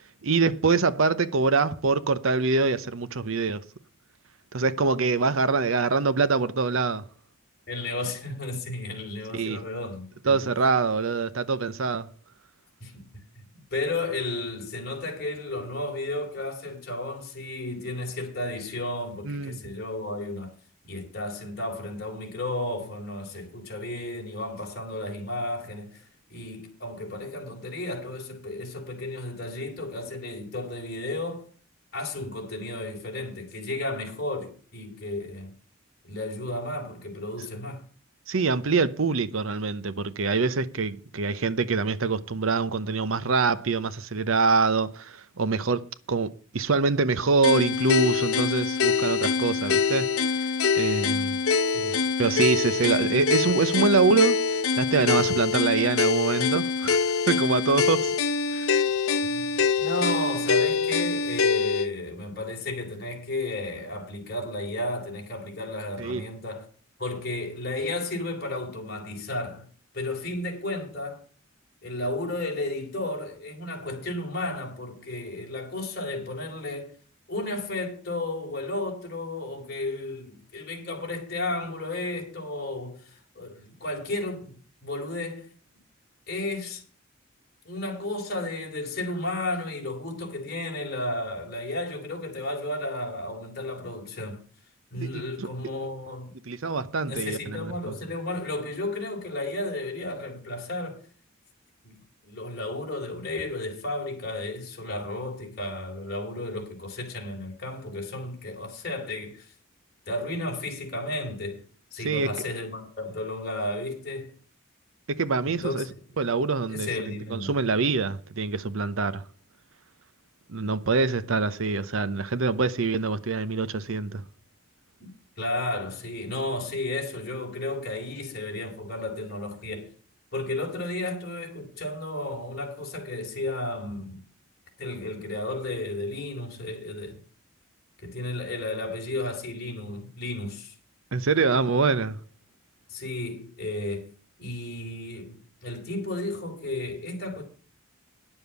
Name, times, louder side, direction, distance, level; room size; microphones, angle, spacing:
voice 1, 0.2-3.6 4.5-7.0 9.3-9.6 10.2-12.1 19.3-19.6 38.3-50.1 50.4-51.4 52.2-54.4 54.8-57.0 57.3-58.1 58.5-58.7 66.0-66.2 95.0-95.5 96.5-97.9 112.0-112.3 115.1-115.9 116.2-116.9 117.3-119.2 120.5-124.2 141.1-142.2, right 4 dB, 80° right, 0.8 m, -25 dB
voice 2, 7.7-10.5 12.8-20.5 20.8-31.5 31.9-35.5 36.0-37.8 51.7-52.0 59.2-59.5 59.8-66.7 67.0-69.7 69.9-71.2 71.8-76.9 77.3-84.5 84.8-85.5 86.3-86.8 87.6-94.4 94.9-96.3 97.0-101.1 101.8-109.5 110.1-111.6 111.9-114.3 115.4-115.9 116.7-117.5 125.0-125.1 125.4-129.9 130.3-134.2 134.8-137.2 138.0-140.7 142.9-144.1 144.4-147.4, left 2 dB, 45° left, 3.4 m, -33 dB
sound 1, 47.4-61.9, left 5 dB, 90° left, 0.8 m, -25 dB
9.9 x 7.2 x 6.8 m
head